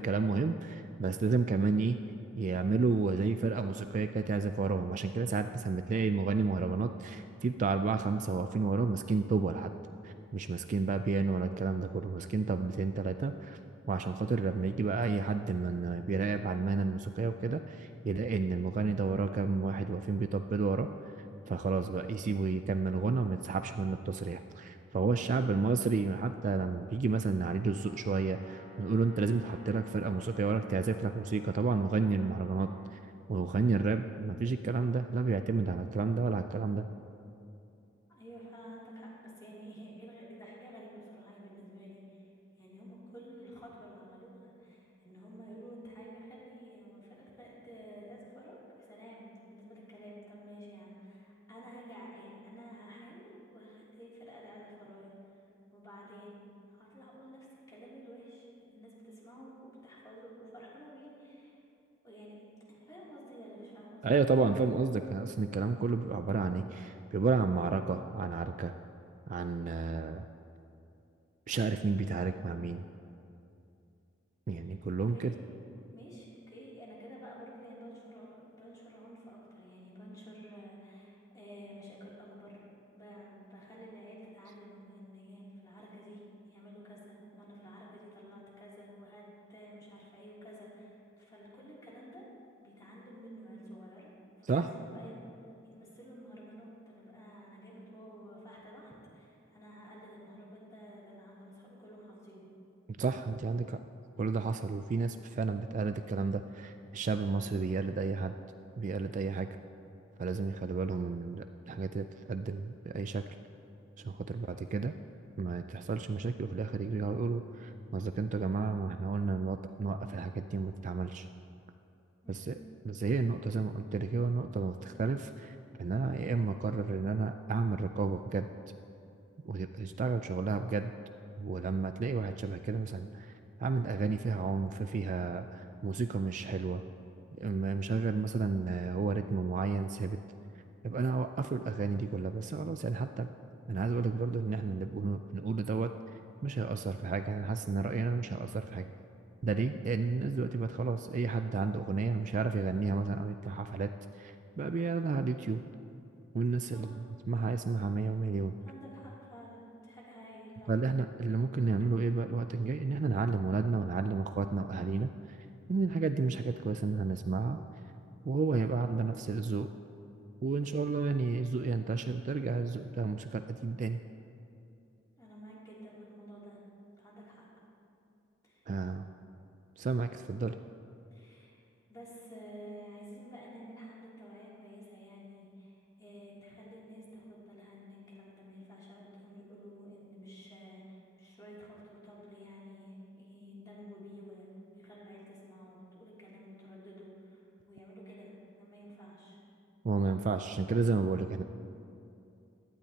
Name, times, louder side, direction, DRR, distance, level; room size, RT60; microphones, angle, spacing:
voice 1, 0.0-2.0 2.4-9.7 10.0-13.6 13.9-20.9 21.5-33.0 33.3-36.9 64.0-68.7 69.3-70.3 71.5-72.8 74.5-75.3 94.5-94.7 103.0-103.8 104.2-108.3 108.8-109.5 110.2-113.2 114.0-114.9 115.4-121.3 122.3-122.5 122.8-128.5 129.4-130.9 131.4-133.3 133.6-136.8 137.4-140.2 140.8-143.3 143.7-145.9 146.4-148.9 149.4-153.9 154.2-155.6 156.3-156.9 157.3-158.5 160.7-165.4 165.7-167.6 168.2-169.7 170.4-174.0 178.7-179.1 179.8-180.6 199.8-201.4, right 4 dB, 40° right, 9 dB, 0.3 m, -31 dB
voice 2, 25.1-25.5 38.1-42.3 42.6-55.4 55.7-56.4 56.7-61.6 62.0-62.4 62.7-64.1 74.6-74.7 75.1-75.3 75.9-82.6 82.9-86.2 86.5-92.3 92.6-95.3 95.7-102.4 114.3-114.5 122.2-122.5 156.7-157.0 158.6-160.8 175.2-176.6 177.0-177.5 178.4-178.6 181.1-181.6 181.9-194.5 194.8-199.4, equal, 20° left, -6 dB, 2.9 m, -51 dB
Brass instrument, 27.7-33.0, right 1 dB, 85° left, 1.6 m, -55 dB
17.0 x 12.0 x 2.9 m, 2.6 s
head